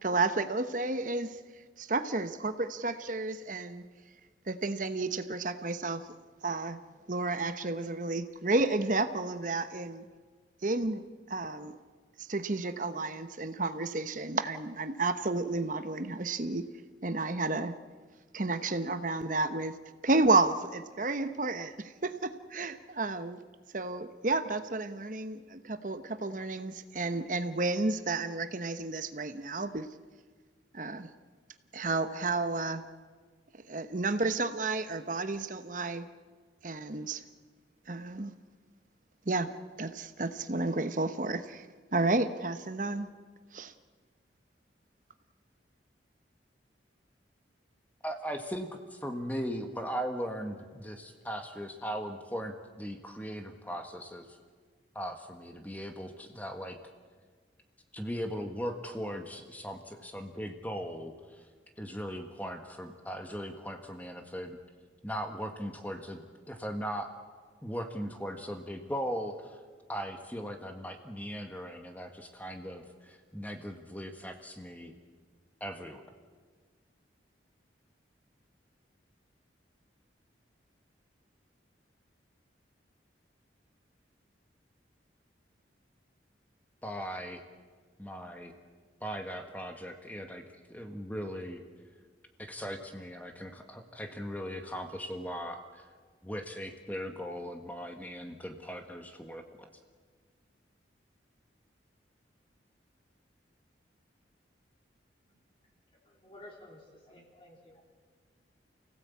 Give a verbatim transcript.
the last thing I'll say is structures, corporate structures, and the things I need to protect myself. Uh, Laura actually was a really great example of that in in um, strategic alliance and conversation. I'm, I'm absolutely modeling how she and I had a connection around that with paywalls. It's very important. um, so yeah, that's what I'm learning. A couple couple learnings and and wins that I'm recognizing this right now. Uh, how how uh, numbers don't lie, our bodies don't lie, and um, yeah, that's that's what I'm grateful for. All right, passing it on. I think for me, what I learned this past year is how important the creative process is uh, for me to be able to that like to be able to work towards something, some big goal is really important for uh, is really important for me. And if I'm not working towards it, if I'm not working towards some big goal, I feel like I'm like meandering, and that just kind of negatively affects me everywhere. by my by that project, and I, it really excites me, and I can I can really accomplish a lot with a clear goal in mind and good partners to work with. What are some specific things you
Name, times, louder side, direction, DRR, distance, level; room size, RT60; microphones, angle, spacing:
voice 1, 0.0-1.4 1.8-3.8 4.5-6.0 6.4-6.8 7.1-10.0 10.6-11.0 11.3-11.7 12.2-16.7 17.0-17.7 18.3-19.7 20.0-23.4 23.7-29.9 30.7-31.1 31.7-32.8 33.7-36.1 36.6-37.2 37.9-38.3 39.3-39.5 39.8-41.7 41.9-43.1 43.5-43.7, right 3 dB, 45° right, 10 dB, 1.0 m, -31 dB
voice 2, 48.0-54.2 54.9-56.8 57.9-61.5 61.8-64.6 65.0-67.1 67.6-69.6 69.9-74.9 75.6-76.0 86.8-87.4 88.0-88.5 89.0-90.4 90.7-91.6 92.4-95.8 96.2-99.4, equal, 10° left, 5 dB, 1.5 m, -38 dB
voice 3, 105.9-107.8, left 1 dB, 30° left, -2 dB, 3.2 m, -53 dB
29.0 x 17.0 x 8.4 m, 1.5 s
head